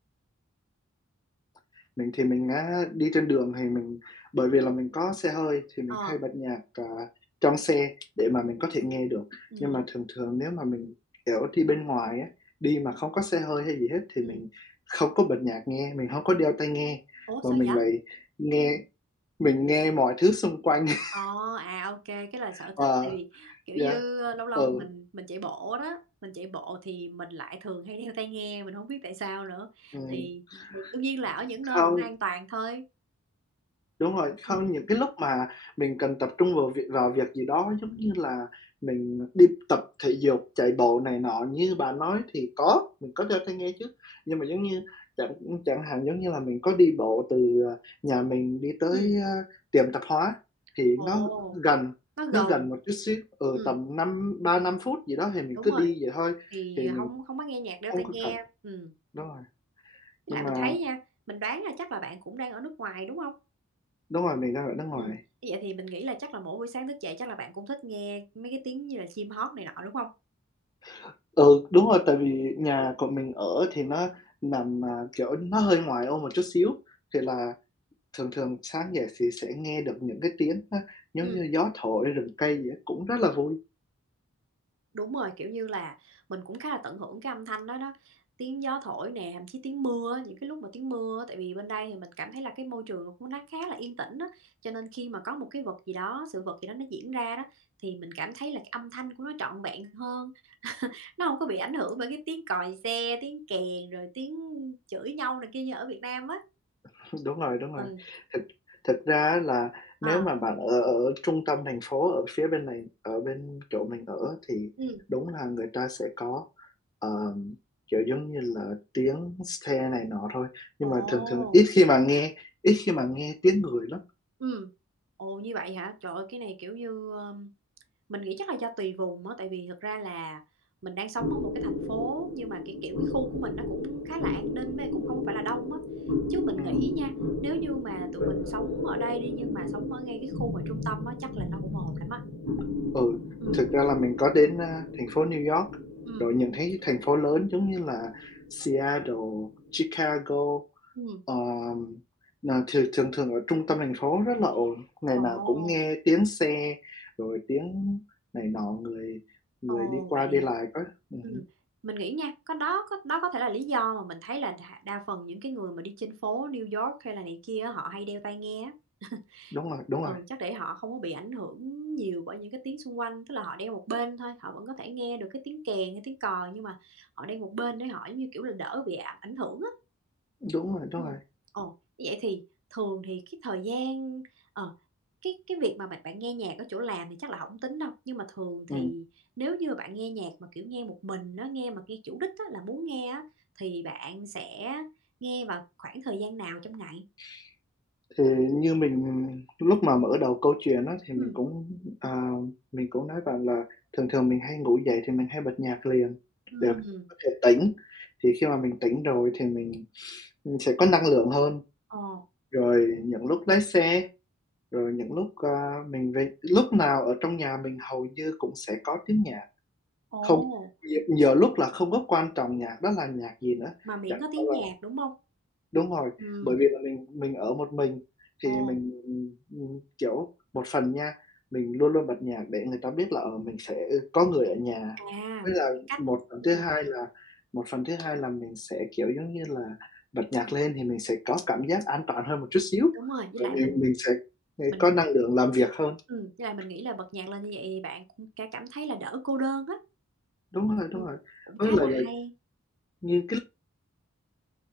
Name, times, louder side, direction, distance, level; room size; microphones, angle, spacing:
voice 1, 2.0-7.1 7.4-10.9 11.3-12.3 12.6-14.5 14.9-18.0 18.4-18.8 19.4-21.2 22.8-23.2 23.8-24.0 24.6-24.9 29.9-30.9 31.7-32.1 34.0-49.4 49.7-50.4 50.8-51.9 52.3-56.5 56.8-57.1 57.9-58.3 59.1-59.4 60.3-60.7 64.1-65.2 70.8-76.8 77.1-77.5 78.1-83.6 107.0-108.5 108.8-114.7 115.1-116.7 117.0-117.6 117.9-124.0 136.6-136.9 142.9-143.2 143.5-145.7 146.2-150.6 151.3-152.0 152.4-158.0 158.3-159.2 159.6-161.4 169.5-170.2 180.4-181.2 188.7-188.9 197.2-197.5 198.2-203.7 203.9-206.2 206.6-206.8 207.2-211.6 212.5-214.1 214.7-219.4 220.2-220.4 220.8-223.7 224.1-224.6 225.7-226.1 226.4-228.0 228.4-230.3 230.5-231.1 231.5-235.0 235.4-242.9 243.4-244.2 244.6-246.0 250.5-251.2 251.6-252.1 253.0-253.4, left 2 dB, 20° left, 0.4 m, -27 dB
voice 2, 9.5-9.8 14.2-14.4 17.3-17.8 21.1-22.8 23.0-23.2 23.7-30.4 30.7-32.9 34.5-34.7 48.9-49.1 51.0-51.6 52.2-52.7 53.5-53.7 55.5-55.9 56.5-58.9 60.3-61.0 61.3-63.4 65.0-65.2 65.4-70.1 81.2-81.4 84.9-88.0 88.4-94.3 94.6-97.5 97.8-100.3 100.6-106.4 107.8-108.0 110.0-110.3 114.8-115.0 120.8-121.6 124.4-124.7 125.2-127.5 128.1-130.4 130.8-135.8 136.3-137.1 137.4-142.2 143.4-143.6 146.1-146.3 151.0-151.2 155.1-155.8 159.7-160.5 161.2-161.4 161.8-168.8 169.0-169.6 170.0-179.8 181.0-181.2 181.5-181.7 182.0-182.4 182.7-184.3 184.6-184.7 185.2-189.1 189.4-193.3 193.6-194.9 195.2-197.0 201.2-201.4 206.5-207.1 211.9-212.2 220.1-220.7 223.8-225.2 226.2-226.6 228.4-228.8 235.0-235.5 235.9-236.0 236.4-236.7 242.9-243.9 244.7-245.0 246.1-249.8 250.9-251.1 251.5-252.3, right 4 dB, 65° right, 0.6 m, -34 dB
sound 1, 131.2-149.9, left 3 dB, 80° left, 1.2 m, -33 dB
4.3 x 2.9 x 2.8 m
head